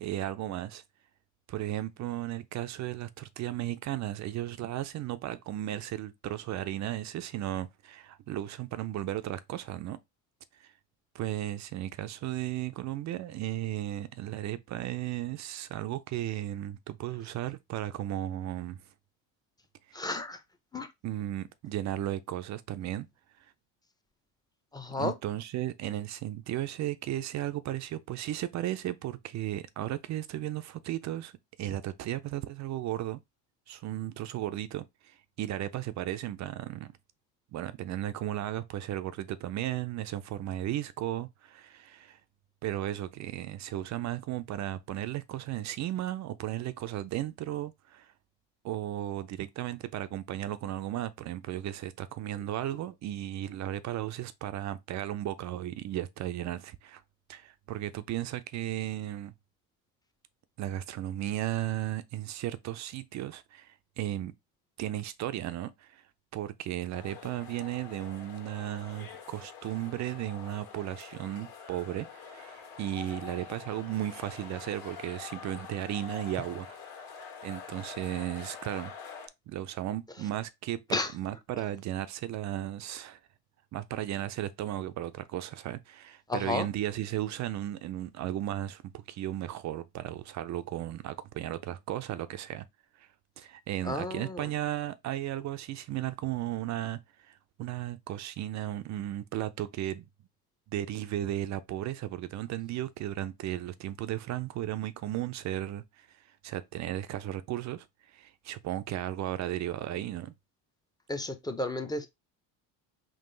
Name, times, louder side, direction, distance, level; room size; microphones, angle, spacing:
voice 1, 0.0-0.8 1.5-10.0 10.6-10.7 11.1-18.8 19.9-20.0 21.0-23.1 25.0-31.3 31.6-33.2 33.7-36.9 37.5-42.2 42.6-48.1 48.6-57.0 57.3-59.3 60.6-64.3 64.8-66.0 66.3-76.8 77.4-78.9 79.5-83.2 83.7-92.7 93.0-93.1 93.4-97.0 97.3-100.0 100.7-106.1 106.4-107.9 108.1-110.3, right 13 dB, 40° right, 0.4 m, -35 dB
voice 2, 19.9-20.4 20.7-20.9 24.7-25.1 80.9-81.1 86.3-86.7 93.8-94.5 111.1-112.1, left 2 dB, 10° left, 0.5 m, -32 dB
sound 1, 66.9-79.3, left 6 dB, 45° left, 1.3 m, -46 dB
3.8 x 2.5 x 3.8 m
supercardioid pair, 95°, 48 cm